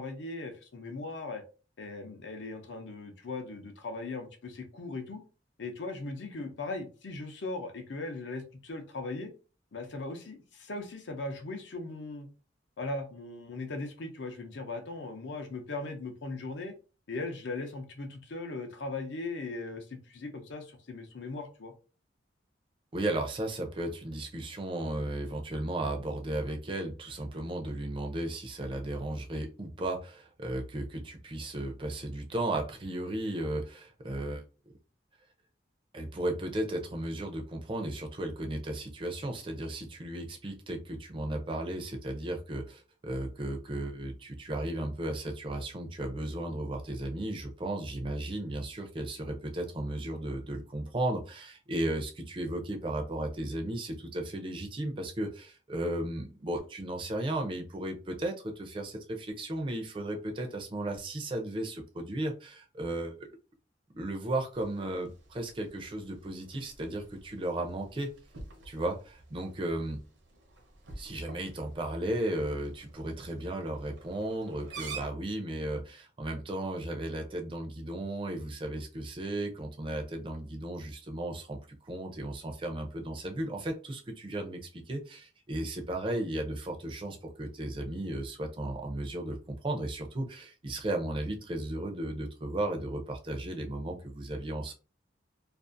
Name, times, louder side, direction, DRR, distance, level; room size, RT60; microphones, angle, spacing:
voice 1, 0.0-1.4 1.8-5.2 5.6-9.3 9.7-12.3 12.8-16.7 17.1-21.7, left 3 dB, 70° left, 5 dB, 0.6 m, -38 dB
voice 2, 22.9-34.4 35.9-63.3 63.9-68.1 68.6-70.0 71.0-94.7, right 1 dB, 25° right, 3 dB, 0.4 m, -35 dB
sound 1, 64.5-75.1, right 4 dB, 75° right, 0.7 m, -49 dB
2.5 x 2.4 x 2.5 m, 0.34 s
head